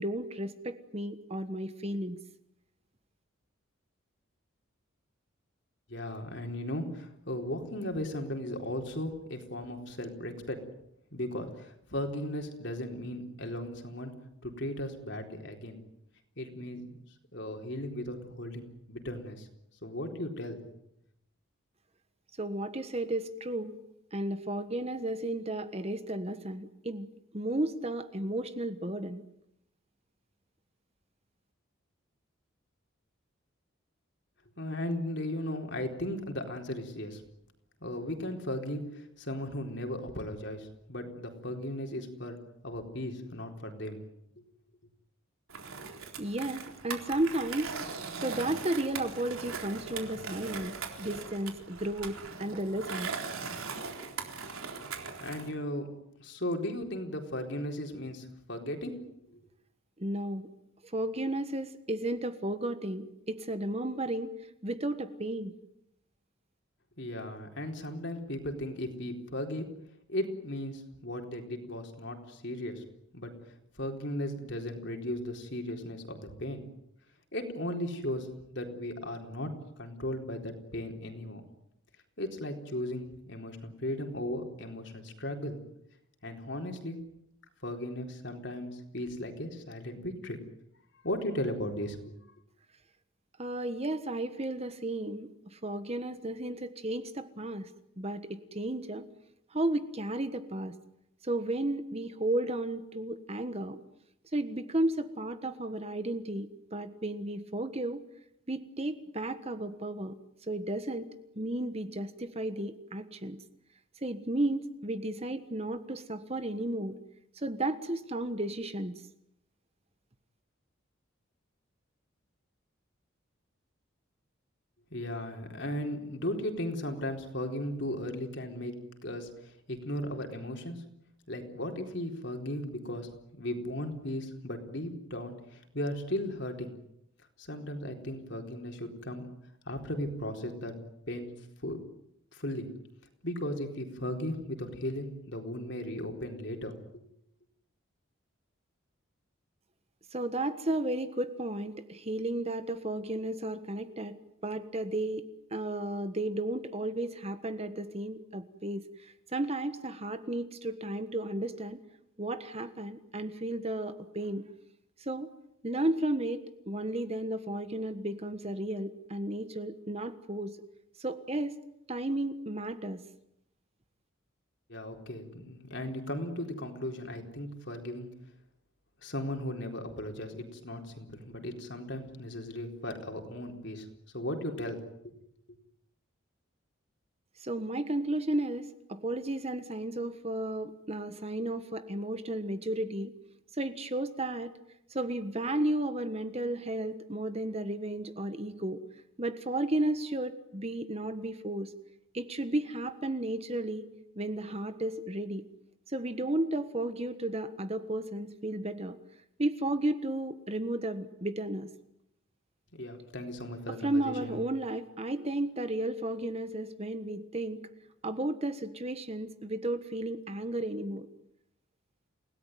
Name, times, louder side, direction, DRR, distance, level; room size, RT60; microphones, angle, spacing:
voice 1, 0.0-2.2 22.4-23.8 24.1-27.1 27.3-29.2 46.2-47.7 48.2-53.1 60.0-60.5 60.8-64.4 64.6-65.5 93.4-97.7 98.0-99.1 99.5-100.7 101.2-103.8 104.3-108.0 108.5-110.2 110.5-113.4 114.0-117.0 117.4-119.0 150.1-161.8 162.2-164.4 165.0-165.3 165.6-170.6 171.0-171.5 171.9-173.0 187.4-193.1 193.6-194.5 194.9-198.8 199.2-201.7 202.1-203.9 204.1-205.4 205.9-209.0 209.4-211.7 213.7-217.6 218.0-221.1, right 1 dB, 30° right, 10 dB, 1.4 m, -33 dB
voice 2, 5.9-10.6 11.1-14.1 14.4-15.8 16.4-16.8 17.3-19.5 19.8-20.6 34.6-37.2 37.8-42.4 42.6-44.0 55.2-55.9 56.2-59.0 59.3-59.4 67.0-69.7 70.1-72.8 73.1-73.3 73.8-76.6 77.3-78.3 78.5-81.4 82.2-85.6 86.2-87.1 87.6-90.4 91.0-92.0 124.9-130.8 131.3-136.7 137.4-139.2 139.7-140.8 141.1-141.3 141.6-141.8 142.3-142.7 143.2-147.0 174.7-178.1 179.0-183.9 184.1-184.8 212.7-214.4, left 1 dB, 55° left, 4 dB, 4.1 m, -36 dB
Skateboard, 45.5-55.5, right 5 dB, 80° right, 3.8 m, -40 dB
29.5 x 18.0 x 9.3 m, 0.78 s
head